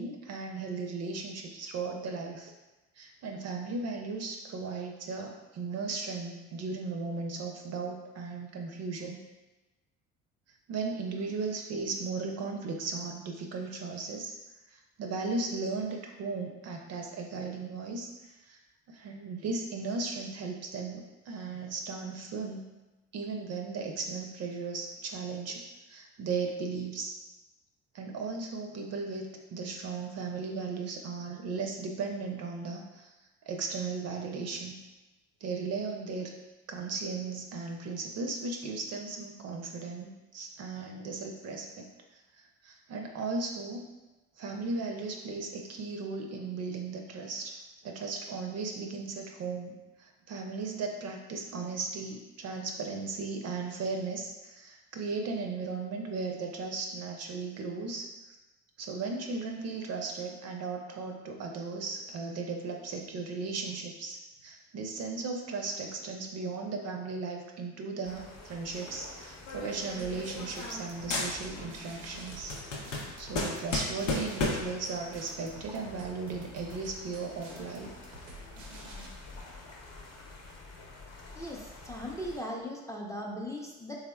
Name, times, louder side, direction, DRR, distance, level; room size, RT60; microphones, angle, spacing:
voice 1, 0.0-2.5 3.0-9.2 10.7-14.4 14.7-18.6 18.9-22.7 23.1-25.6 25.9-27.1 27.9-33.1 33.5-34.7 35.4-36.3 36.7-41.9 42.4-43.8 44.4-49.7 50.0-58.1 58.8-72.6 73.2-77.9, right 4 dB, 45° right, 3 dB, 0.6 m, -36 dB
sound 1, 68.0-82.4, left 3 dB, 45° left, 0.8 m, -49 dB
sound 2, 69.5-70.8 71.1-71.8 72.1-74.8, left 2 dB, 90° left, 0.6 m, -33 dB
sound 3, 70.0-79.1, right 2 dB, 80° right, 0.7 m, -50 dB
voice 2, 81.3-84.1, equal, 10° left, -2 dB, 0.5 m, -38 dB
3.5 x 3.4 x 2.2 m, 1.1 s
hypercardioid pair, 60°, 36 cm